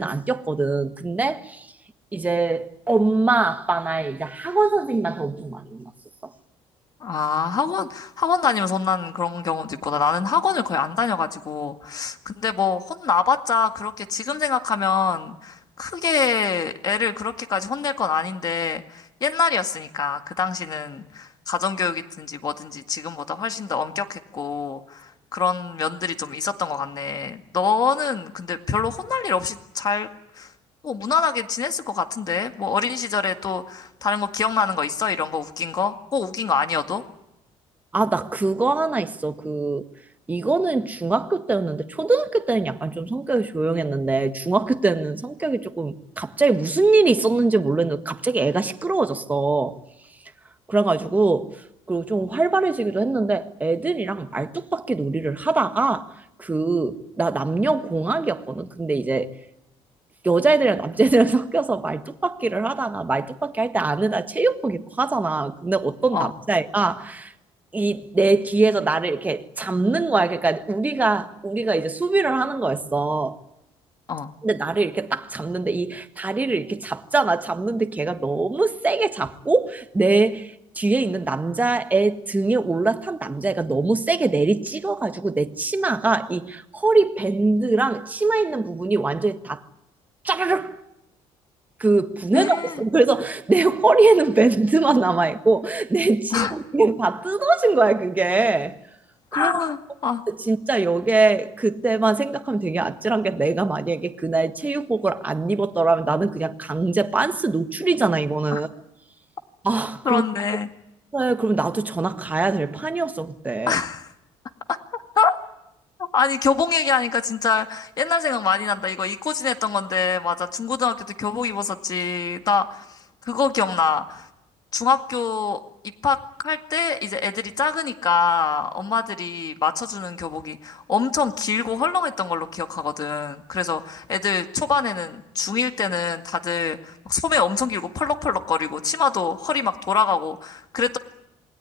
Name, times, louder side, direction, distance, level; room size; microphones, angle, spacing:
voice 1, 0.0-1.7 2.1-5.9 37.9-39.9 40.3-49.8 50.7-51.5 51.9-56.1 56.4-59.3 60.2-67.3 67.7-73.4 74.4-89.6 90.2-90.8 91.8-98.7 99.3-99.6 100.3-108.7 109.6-110.2 111.1-113.8, right 3 dB, 15° right, 1.6 m, -22 dB
voice 2, 7.0-30.1 30.4-30.5 30.8-37.0 66.1-66.3 74.1-74.3 92.3-92.7 96.3-96.5 99.3-100.2 108.5-108.6 110.1-110.7 113.7-114.1 114.7-114.8 115.2-115.3 116.0-122.8 123.3-124.3 124.7-125.6 126.0-126.2 126.4-141.0, left 6 dB, 35° left, 2.0 m, -24 dB
27.5 x 20.5 x 9.9 m
cardioid pair, 140°, 11 cm